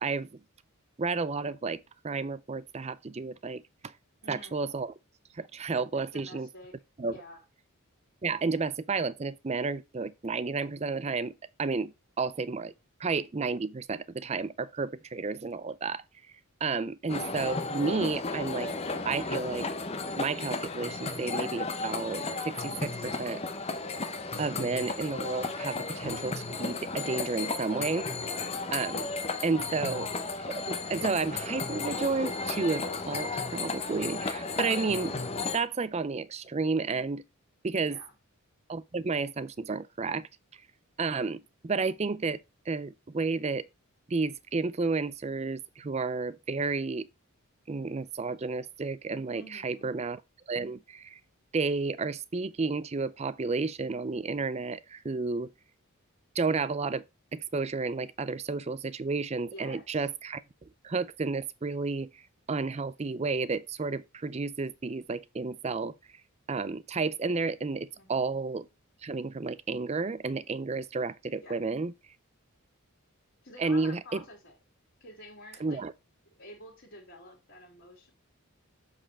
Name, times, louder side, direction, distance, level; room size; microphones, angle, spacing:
voice 1, 0.0-0.4 1.0-3.9 4.3-4.9 5.3-6.5 7.0-7.2 8.2-11.3 11.6-12.7 13.0-16.0 16.6-18.7 19.0-19.7 20.2-23.4 24.4-28.1 28.7-29.1 29.4-30.1 30.5-35.1 35.5-37.2 37.6-38.0 38.7-40.3 41.0-42.4 42.7-43.7 44.1-47.1 47.7-50.2 50.5-51.2 51.5-55.5 56.4-57.0 57.3-60.4 60.8-62.1 62.5-65.9 66.5-68.7 69.0-71.9 73.6-74.2 75.6-75.9, right 4 dB, 30° right, 0.4 m, -31 dB
voice 2, 4.2-4.7 5.9-6.7 7.1-7.4 16.7-16.9 37.8-38.2 49.3-49.9 59.4-60.1 67.9-68.4 71.4-71.6 73.4-74.6 75.0-75.8 76.3-78.1, left 1 dB, 55° left, 2.6 m, -50 dB
sound 1, 17.1-35.6, left 3 dB, 25° left, 0.8 m, -34 dB
7.6 x 4.2 x 4.2 m
head